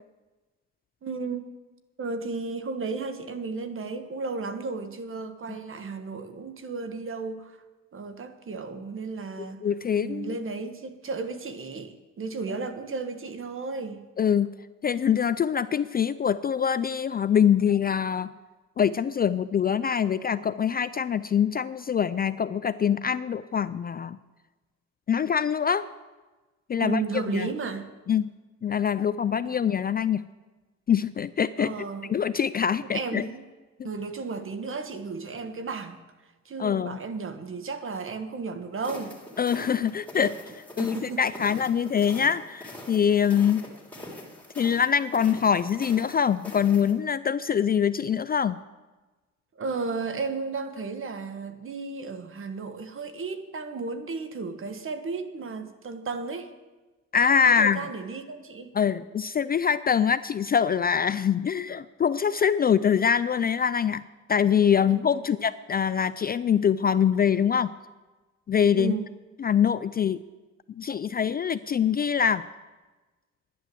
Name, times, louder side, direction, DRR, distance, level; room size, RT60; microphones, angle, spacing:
voice 1, 1.0-1.5 2.0-7.5 7.9-9.6 10.0-14.0 26.8-27.9 29.4-29.8 31.6-32.1 32.9-33.5 33.8-36.0 36.4-39.1 40.8-41.2 49.6-56.5 57.5-58.7 64.9-65.2 68.7-69.1, right 4 dB, 45° right, 9 dB, 1.4 m, -34 dB
voice 2, 9.4-10.4 14.2-14.5 14.8-18.3 18.8-24.2 25.1-25.8 26.7-27.5 28.1-28.3 28.6-30.2 30.9-31.7 32.1-33.2 33.8-33.9 36.6-37.0 39.4-40.4 40.8-43.6 44.6-48.6 57.1-57.8 58.7-64.0 64.3-67.7 68.5-68.9 69.4-70.2 70.8-72.4, left 7 dB, 30° left, 15 dB, 0.4 m, -24 dB
sound 1, 38.8-46.9, left 1 dB, 5° left, 3.5 m, -43 dB
11.0 x 10.5 x 7.6 m, 1.2 s
cardioid pair, 90°, 30 cm